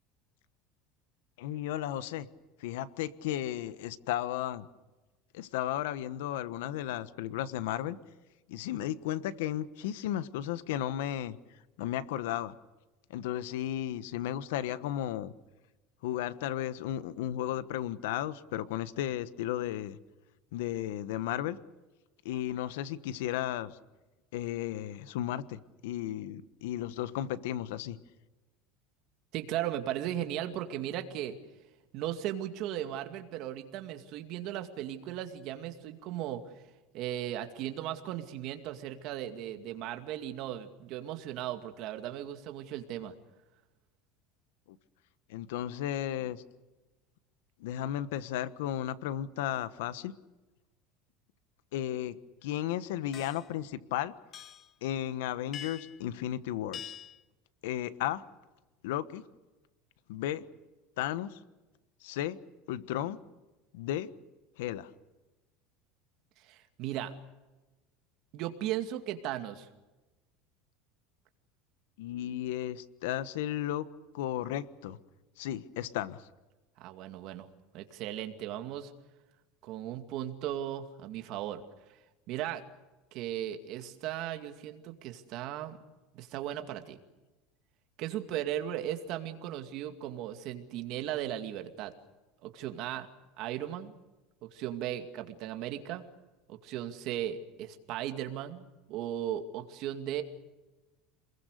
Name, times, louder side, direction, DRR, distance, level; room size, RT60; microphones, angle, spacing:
voice 1, 1.4-2.3 2.6-4.7 5.3-8.0 8.5-11.4 11.8-12.5 13.1-15.3 16.0-20.0 20.5-21.6 22.2-23.8 24.3-28.0 44.7-44.8 45.3-46.4 47.6-50.1 51.7-52.2 52.4-54.1 54.8-56.9 57.6-58.2 58.8-59.2 60.1-60.4 61.0-61.4 62.0-62.4 62.7-63.2 63.7-64.1 64.6-64.9 72.0-73.9 74.1-75.0 75.4-76.3, left 12 dB, 85° left, 14 dB, 1.2 m, -34 dB
voice 2, 29.3-31.4 31.9-36.4 36.9-43.1 66.4-67.1 68.3-69.7 76.8-77.5 77.7-78.9 79.6-81.6 82.3-82.6 83.1-85.8 86.1-87.0 88.0-91.9 92.4-93.1 93.4-93.9 94.4-96.0 96.5-100.2, right 12 dB, 50° right, 7 dB, 2.3 m, -37 dB
sound 1, 53.1-53.5 54.3-54.7 55.5-56.0 56.7-57.2, left 8 dB, 30° left, 0.9 m, -44 dB
27.5 x 21.5 x 6.7 m, 1.1 s
supercardioid pair, 155°, 0 cm